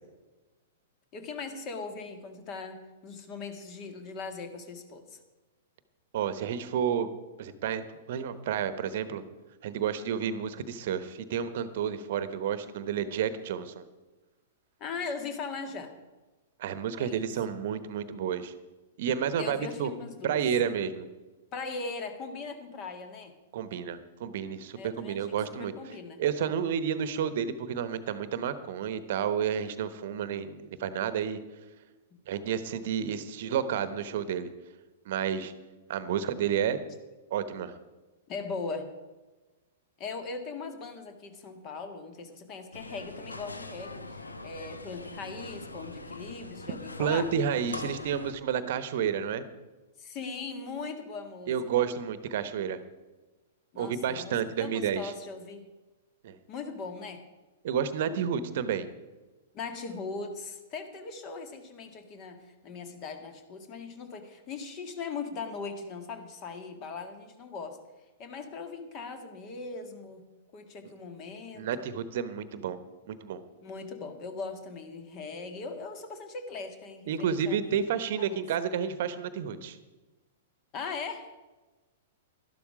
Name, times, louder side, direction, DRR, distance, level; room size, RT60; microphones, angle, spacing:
voice 1, 1.1-5.2 14.8-15.9 17.0-17.3 19.4-20.4 21.5-23.4 24.7-26.2 38.3-38.9 40.0-47.3 50.0-51.9 53.7-55.7 56.5-57.2 59.5-67.8 68.2-70.3 70.5-71.9 73.6-77.9 78.2-78.4 80.7-81.4, left 4 dB, 35° left, 7 dB, 1.8 m, -39 dB
voice 2, 6.1-7.1 7.4-9.2 9.6-13.8 16.6-18.5 19.0-19.9 20.2-21.1 23.5-25.7 26.2-31.4 32.3-34.5 35.1-35.5 35.9-36.8 37.3-37.8 47.0-49.4 51.5-52.8 53.8-55.1 56.2-56.4 57.6-58.9 71.5-72.8 73.1-73.4 77.1-79.8, right 8 dB, 55° right, 13 dB, 1.0 m, -30 dB
Shop background Tesco Store, 42.7-48.3, left 2 dB, 85° left, 1.0 m, -42 dB
12.5 x 12.0 x 5.0 m, 1.2 s
figure-of-eight pair, 105°, 0 cm